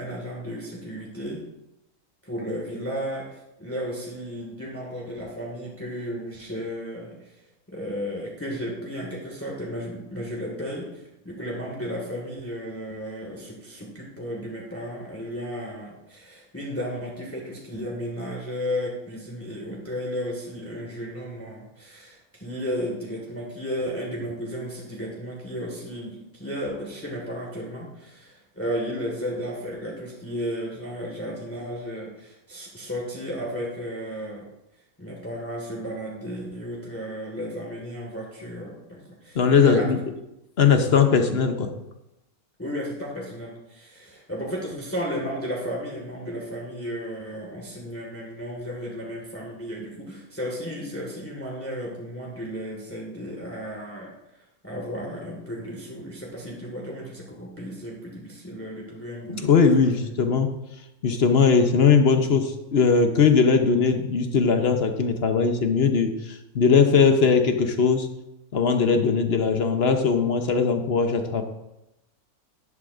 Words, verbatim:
un agent de sécurité. Pour le villa, il y a aussi deux membres de la famille que j'ai euh, que j'ai pris en quelque sorte, mais, je mais je les paye. Du coup, les membres de la famille euh, s'occupent de mes parents. Il y a une dame qui fait tout ce qui est ménage, cuisine et autres. Il y a aussi un jeune homme qui est directement, qui est un de mes cousins aussi directement, qui est aussi qui est chez mes parents actuellement. Euh, il les aide à faire tout ce qui est genre jardinage, euh, sortir avec euh, mes parents, se balader et autres, euh, les amener en voiture. Donc, les a- un assistant personnel, quoi. Oui, oui, assistant personnel. Euh, En fait, ce sont les membres de la famille. Les membres de la famille, euh, on signe le même nom, vous avez de la même famille. Et du coup, c'est aussi, c'est aussi une manière pour moi de les aider à, à avoir un peu de sous. Je ne sais pas si tu vois, toi, mais tu sais qu'au pays, c'est un peu difficile de trouver un boulot. Oui, oui, justement. Justement, et c'est même une bonne chose euh, que de leur donner juste de l'argent à qui ne travaillent. C'est mieux de, de leur faire faire quelque chose avant de leur donner de l'argent. Là, c'est au moins, ça les encourage à travailler.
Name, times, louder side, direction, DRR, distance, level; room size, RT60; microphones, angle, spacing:
voice 1, 0.0-1.4 2.2-7.4 7.7-34.4 35.0-39.9 42.6-59.6 59.8-59.9, equal, 10° left, -3 dB, 1.7 m, -34 dB
voice 2, 39.3-40.0 40.6-41.7 59.3-60.5 61.0-68.1 68.5-71.4, left 5 dB, 50° left, 6 dB, 0.9 m, -20 dB
11.5 x 11.0 x 2.6 m, 0.89 s
omnidirectional pair, 1.6 m